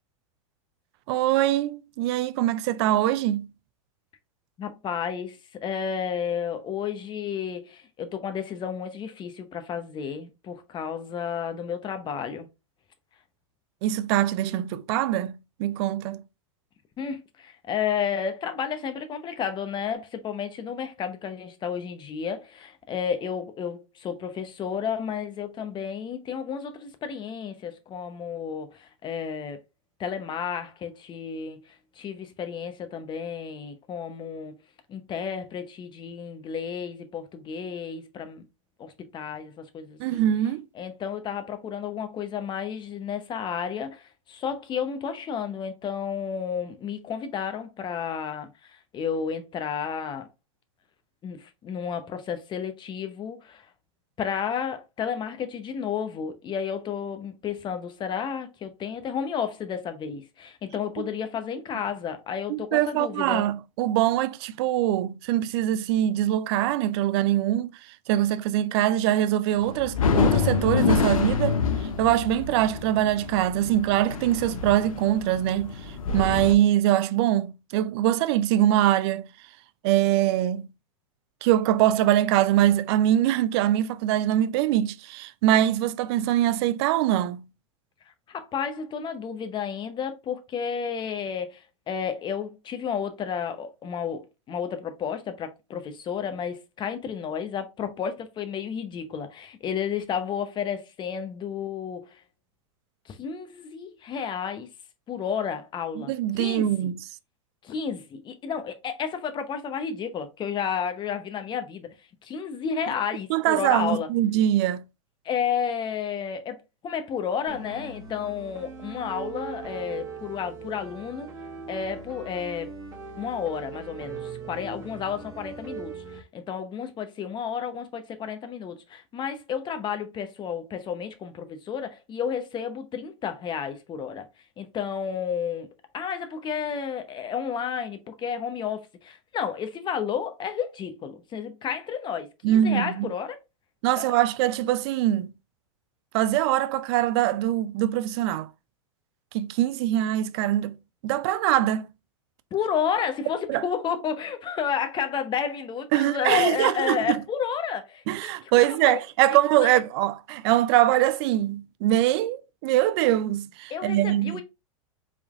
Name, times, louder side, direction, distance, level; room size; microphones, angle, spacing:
voice 1, 1.1-3.5 13.8-15.3 15.6-16.2 40.0-40.6 61.0-61.1 62.5-67.8 68.1-71.6 72.0-75.7 76.1-79.3 79.8-80.7 81.4-87.4 106.1-107.0 113.3-114.8 142.4-143.1 143.8-145.3 146.1-148.5 149.3-150.8 151.0-151.9 153.5-153.6 155.9-157.2 158.1-164.4, right 13 dB, 50° right, 0.4 m, -23 dB
voice 2, 4.6-12.5 17.0-29.6 30.0-34.5 34.9-38.4 38.8-40.2 40.8-50.3 51.2-53.7 54.2-63.5 88.3-102.2 103.1-104.7 105.1-106.9 107.6-111.9 112.2-114.1 115.2-121.3 121.7-122.7 123.1-134.3 134.6-135.7 135.9-143.4 143.9-144.0 152.5-159.0 159.3-159.8 163.7-164.4, left 7 dB, 25° left, 0.8 m, -31 dB
sound 1, 69.6-76.5, left 5 dB, 80° left, 0.7 m, -26 dB
sound 2, 117.5-126.2, right 5 dB, 20° right, 1.6 m, -40 dB
4.5 x 3.6 x 2.4 m
hypercardioid pair, 105°, 17 cm